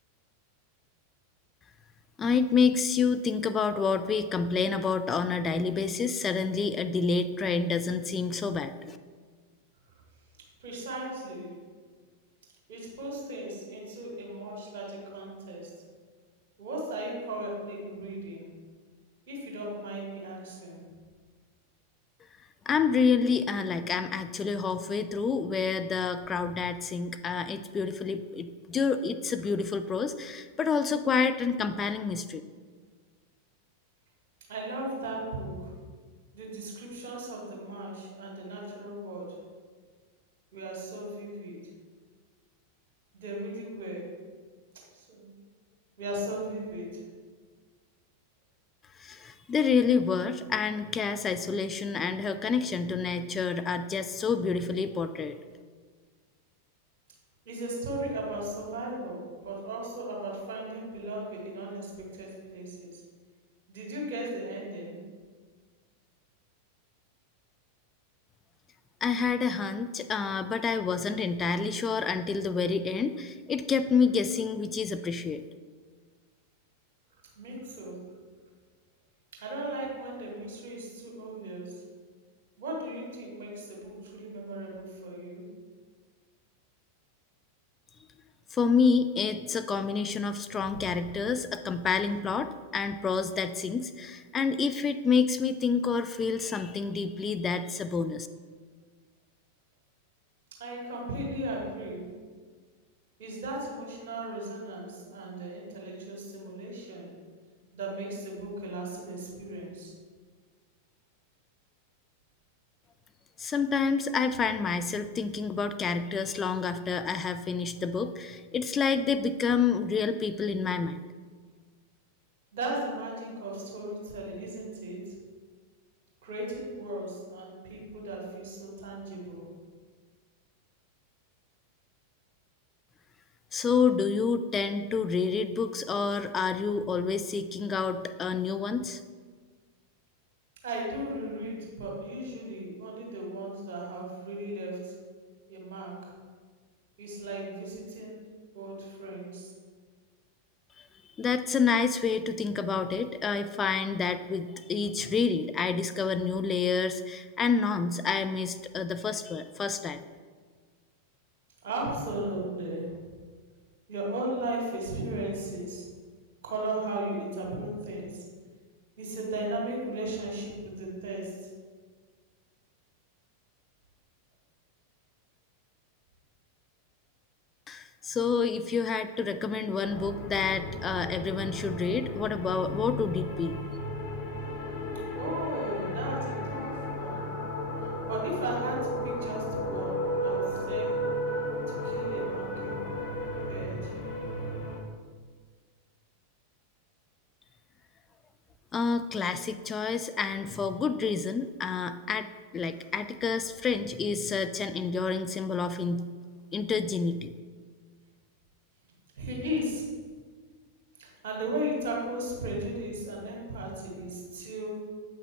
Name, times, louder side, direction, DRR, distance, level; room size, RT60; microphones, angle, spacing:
voice 1, 2.2-9.0 22.7-32.4 48.9-55.4 69.0-75.4 88.5-98.3 113.4-121.0 133.5-139.0 150.8-150.9 151.2-160.0 177.7-183.6 198.7-202.3 202.5-206.1 206.5-207.3, left 5 dB, 20° left, 10 dB, 0.3 m, -28 dB
voice 2, 10.6-11.5 12.7-15.7 16.6-18.5 19.3-20.8 34.5-35.7 36.3-39.4 40.5-41.7 43.1-44.1 44.9-45.3 46.0-47.0 57.5-63.0 63.7-65.0 77.4-78.0 79.3-81.8 82.6-85.4 90.9-91.0 100.5-102.1 103.2-107.1 107.7-109.9 122.5-125.1 126.2-129.5 140.6-145.0 145.5-146.1 147.0-148.2 148.5-149.5 161.6-163.1 163.9-165.9 166.4-168.2 169.0-171.5 185.1-187.3 187.8-191.0 191.7-192.9 193.5-194.0 202.7-202.9 209.2-210.0 211.0-214.9, right 1 dB, 55° right, -1 dB, 2.2 m, -36 dB
sound 1, 179.9-194.8, left 1 dB, 40° left, 1.3 m, -34 dB
8.1 x 5.8 x 3.6 m, 1.5 s
figure-of-eight pair, 90°, 0 cm